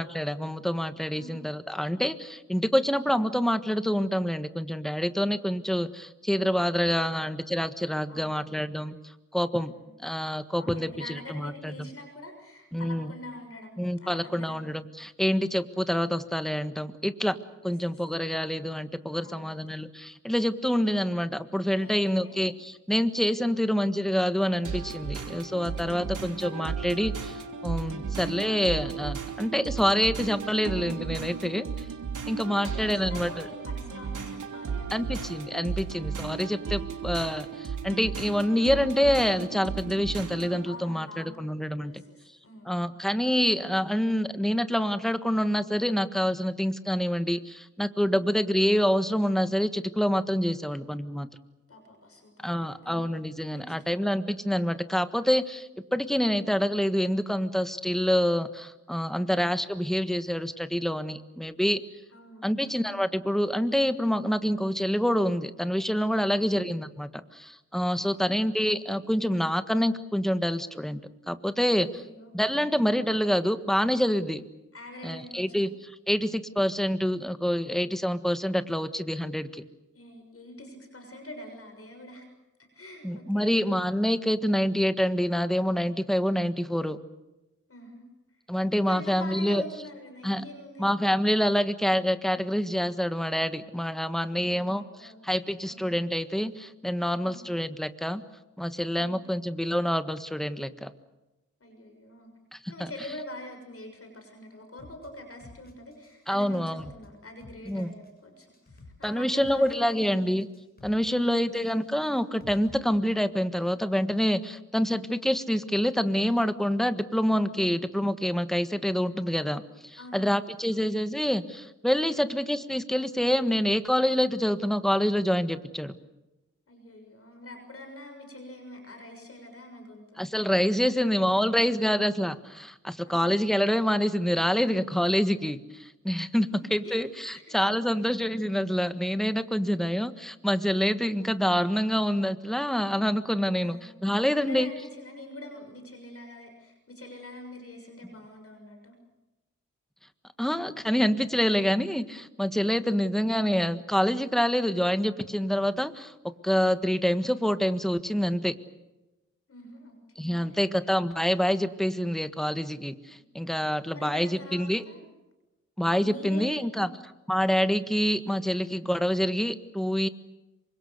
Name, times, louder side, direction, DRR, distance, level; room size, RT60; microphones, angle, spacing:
voice 1, 0.0-9.0 9.3-9.7 10.0-11.7 12.7-13.1 13.8-17.4 17.6-31.9 32.3-33.5 34.9-41.9 42.6-51.3 52.4-61.8 62.4-71.0 71.3-72.0 72.3-74.4 75.0-79.6 83.0-87.0 88.5-89.6 90.2-90.4 90.8-98.2 98.6-100.9 102.5-102.6 106.3-106.9 107.7-107.9 109.0-110.5 110.8-126.0 130.2-144.7 150.4-156.1 156.4-158.5 160.2-164.8 165.8-166.9 167.3-170.1, equal, ahead, 10 dB, 1.5 m, -27 dB
voice 2, 8.1-8.5 9.6-9.9 10.6-14.6 17.6-17.7 19.2-19.6 21.8-22.5 23.5-23.7 28.0-28.1 32.4-35.2 40.6-41.4 41.8-42.9 48.1-48.3 51.7-53.0 53.5-53.9 56.3-56.4 59.2-59.4 62.1-62.7 66.5-66.6 67.9-68.4 71.8-72.8 74.7-75.6 79.9-82.3 82.7-83.5 87.7-88.0 88.3-88.4 88.9-90.9 94.3-95.2 95.6-95.8 97.2-97.4 98.9-99.2 101.6-102.3 102.7-110.3 111.0-111.6 117.5-117.7 120.0-120.9 122.1-122.3 126.7-132.0 133.1-133.3 136.8-137.0 137.3-138.1 139.6-139.7 141.1-141.3 143.6-143.9 144.4-148.9 152.7-152.9 159.5-160.6 163.9-165.1 166.0-166.9, left 1 dB, 50° left, 5 dB, 6.7 m, -45 dB
sound 1, 24.6-40.7, right 6 dB, 85° right, 3.1 m, -35 dB
sound 2, 104.8-105.1 105.4-106.2 106.4-107.1 107.4-108.1 108.4-109.1 109.4-110.2 110.4-111.1 111.4-112.8, left 2 dB, 30° left, 7.1 m, -51 dB
27.5 x 24.5 x 6.7 m, 1.0 s
wide cardioid pair, 105°, 30 cm